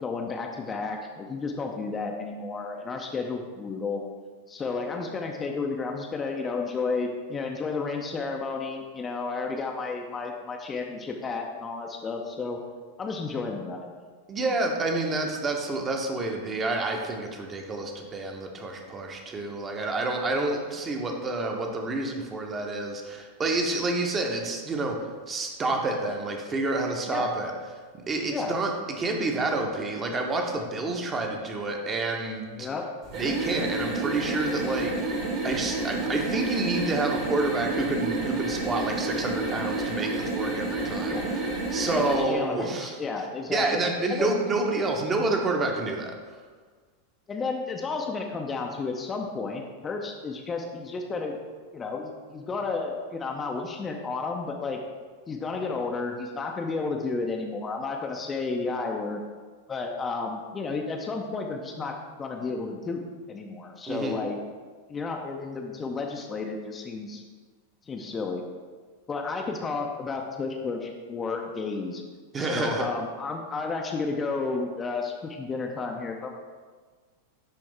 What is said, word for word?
going back to back. Like, you just don't do that anymore. And our schedule's brutal. So like, I'm just gonna take it with the ground. I'm just gonna, you know, enjoy, you know, enjoy the ring ceremony. You know, I already got my my my championship hat and all that stuff. So I'm just enjoying the ride. Yeah, I mean that's that's the, that's the way to be. I, I think it's ridiculous to ban the tush push too. Like I, I don't I don't see what the what the reason for that is. Like it's like you said, it's you know stop it then. Like figure out how to stop yeah. it. it. It's yeah. not. It can't be that O P. Like I watched the Bills try to do it and yeah. they can't. And I'm pretty sure that like I, I I think you need to have a quarterback who can who can squat like six hundred pounds to make this work every time. So yeah, exactly. Yeah, and, that, and no, nobody else, no other quarterback can do that. And then it's also going to come down to at some point, Hurts is just he's just going to, you know, he's going to, you know, I'm not wishing it on him, but like he's going to get older. He's not going to be able to do it anymore. I'm not going to say the I word, but um, you know, at some point they're just not going to be able to do it anymore. So mm-hmm. like, you're not to legislate it. Just seems seems silly. But I could talk about the tush push for days. So um, I'm, I'm actually going to go uh, switching dinner time here.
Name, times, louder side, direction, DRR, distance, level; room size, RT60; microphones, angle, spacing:
voice 1, 0.0-4.0 4.5-12.6 13.0-14.1 27.1-27.3 28.3-28.5 32.6-32.8 41.0-41.3 41.9-43.8 44.1-44.3 47.3-51.4 51.7-54.8 55.3-59.2 59.7-64.4 64.9-67.2 67.9-68.4 69.1-72.0 72.4-76.3, left 4 dB, 20° left, 2 dB, 0.6 m, -32 dB
voice 2, 14.3-27.5 28.1-32.7 33.2-43.0 43.5-46.1 63.9-64.2 72.3-72.9, right 2 dB, 20° right, 2 dB, 0.9 m, -29 dB
sound 1, 33.0-42.2, right 2 dB, 40° right, 1.5 m, -30 dB
10.0 x 3.5 x 3.3 m, 1.5 s
figure-of-eight pair, 90°, 0 cm